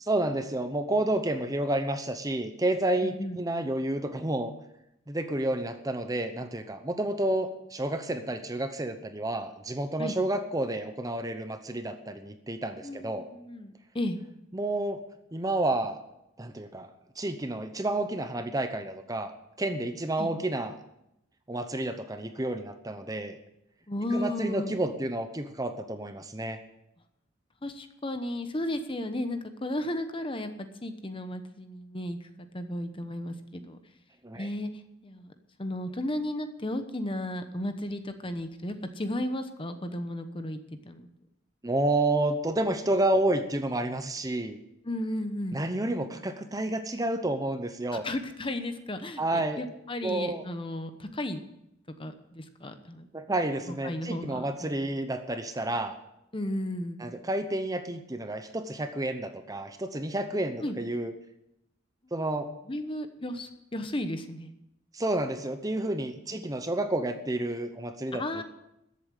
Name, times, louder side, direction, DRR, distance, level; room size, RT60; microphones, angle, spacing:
voice 1, 0.0-4.5 5.1-13.3 14.5-15.0 15.3-16.0 16.4-16.9 17.2-19.3 19.6-20.7 21.5-23.4 24.1-26.6 34.2-34.5 41.6-44.6 45.5-48.0 49.2-49.6 50.0-50.4 53.1-56.0 57.0-61.1 62.1-62.5 64.9-68.4, right 1 dB, 15° right, 8 dB, 0.8 m, -30 dB
voice 2, 3.0-3.5 10.0-10.1 12.8-14.2 20.2-20.3 23.9-24.8 27.6-33.8 34.3-34.7 35.0-35.3 35.6-40.6 40.8-41.1 44.8-45.6 47.9-51.4 52.0-53.1 53.7-54.9 56.3-57.0 60.6-60.8 62.7-64.5 66.3-66.4 68.1-68.4, left 1 dB, 25° left, 8 dB, 1.0 m, -34 dB
14.0 x 8.3 x 7.6 m, 0.84 s
head